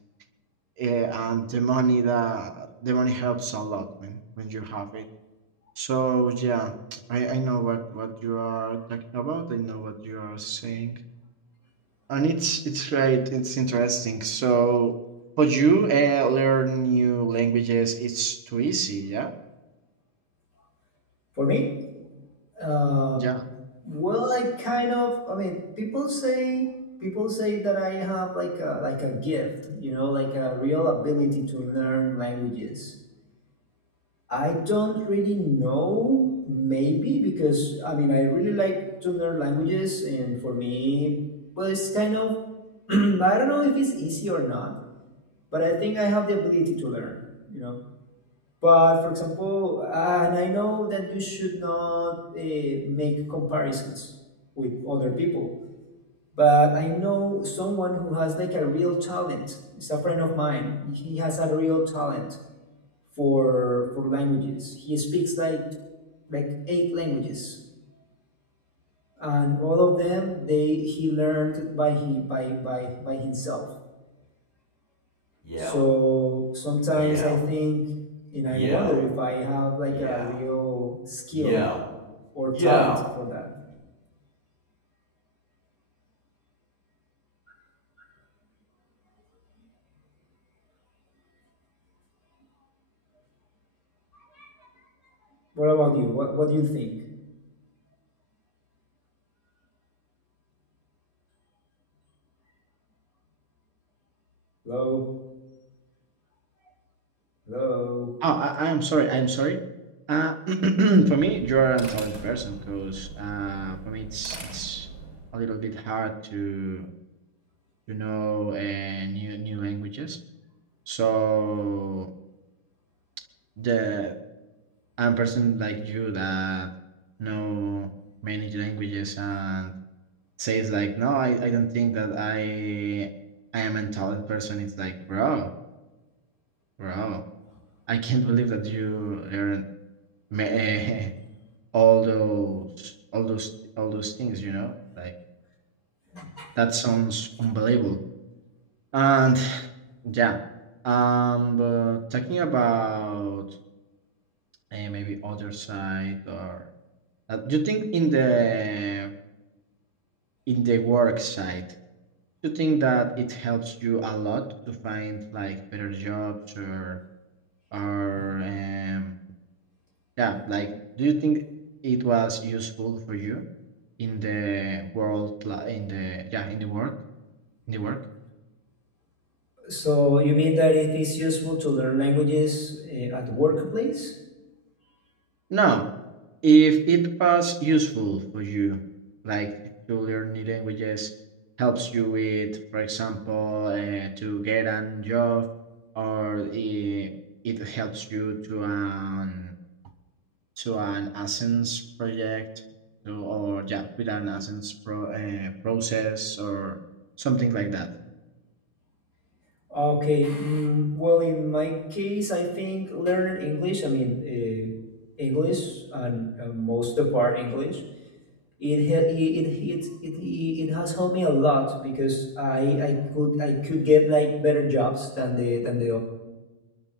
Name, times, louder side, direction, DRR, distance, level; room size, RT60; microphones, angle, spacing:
voice 1, 0.8-5.1 5.8-11.0 12.1-15.0 15.4-19.3 23.2-23.4 108.2-109.6 110.1-114.9 115.3-116.9 117.9-120.2 120.9-122.1 123.6-124.2 125.0-126.7 127.2-127.9 128.2-129.7 130.4-133.1 133.5-135.5 136.8-137.2 137.9-139.6 140.3-141.1 141.7-143.5 143.8-145.1 146.6-148.0 148.9-149.7 150.0-150.4 150.8-153.5 154.7-156.6 157.3-159.1 160.5-161.6 162.4-167.0 167.7-169.2 170.2-170.7 171.0-171.4 171.8-173.4 174.0-177.0 177.7-178.0 185.5-185.9 186.4-188.8 189.2-189.5 189.9-191.1 191.6-195.5 196.0-197.2 197.4-199.6 200.6-202.5 203.1-206.8 207.2-207.9, right 5 dB, 70° right, 6 dB, 2.0 m, -25 dB
voice 2, 21.4-21.7 22.6-23.2 23.8-26.7 27.0-32.9 34.3-41.2 41.6-42.4 42.9-44.7 45.5-47.2 47.5-47.8 48.6-54.1 54.6-55.5 56.3-62.4 63.2-65.6 66.3-67.6 69.2-73.7 75.6-77.9 78.3-81.6 82.3-83.5 94.3-94.4 95.5-97.0 104.6-105.1 107.5-108.1 146.1-146.5 179.6-184.1 209.7-214.8 215.2-217.8 218.6-226.0, left 1 dB, 40° left, -4 dB, 6.6 m, -24 dB
Male speech man speaking, 75.4-75.8 77.0-77.4 78.5-79.0 79.9-80.4 81.3-81.8 82.5-83.0 83.7-83.8, right 1 dB, 10° left, 6.3 m, -26 dB
sound 1, 111.0-115.4, right 3 dB, 35° right, 7.8 m, -40 dB
27.0 x 11.5 x 3.9 m, 1.1 s
omnidirectional pair, 2.4 m